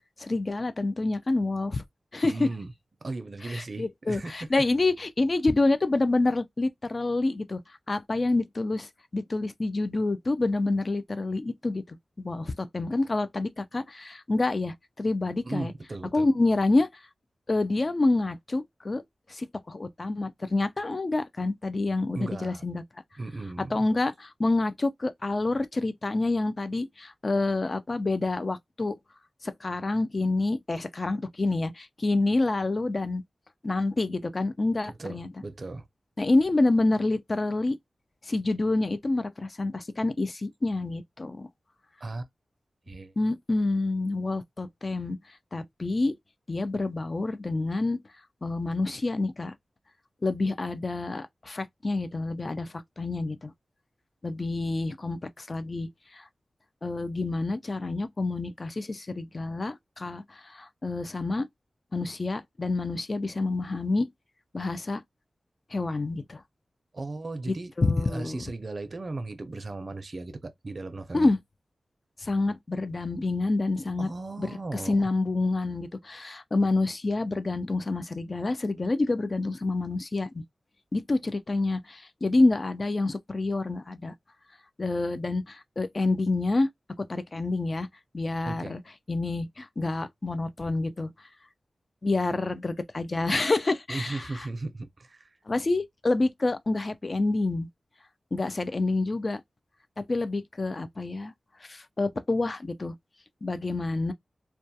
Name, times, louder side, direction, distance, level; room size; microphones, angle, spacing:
voice 1, 0.2-1.8 2.1-2.5 3.4-7.6 7.9-15.7 16.1-16.9 17.5-19.0 19.3-22.8 23.7-29.0 29.4-33.2 33.6-35.3 36.2-37.8 38.3-41.5 43.2-45.2 45.5-46.1 46.5-48.0 48.4-49.5 50.2-53.5 54.2-56.2 56.8-61.5 61.9-64.1 64.5-65.0 65.7-66.4 67.5-68.4 71.1-71.4 72.2-74.1 74.4-80.4 80.9-84.1 84.8-86.7 87.0-87.9 88.1-88.8 89.1-91.1 92.0-94.5 95.5-97.7 98.3-99.4 100.0-101.3 101.6-102.9 103.4-104.1, left 2 dB, 40° left, 0.3 m, -28 dB
voice 2, 2.2-2.7 3.0-4.5 15.4-16.3 22.1-22.6 23.2-23.8 34.9-35.9 42.0-42.3 42.9-43.1 66.9-67.7 68.0-71.3 74.0-75.1 88.5-88.8 93.9-95.3, right 2 dB, 50° right, 0.4 m, -36 dB
2.2 x 2.2 x 2.6 m
wide cardioid pair, 90°, 0 cm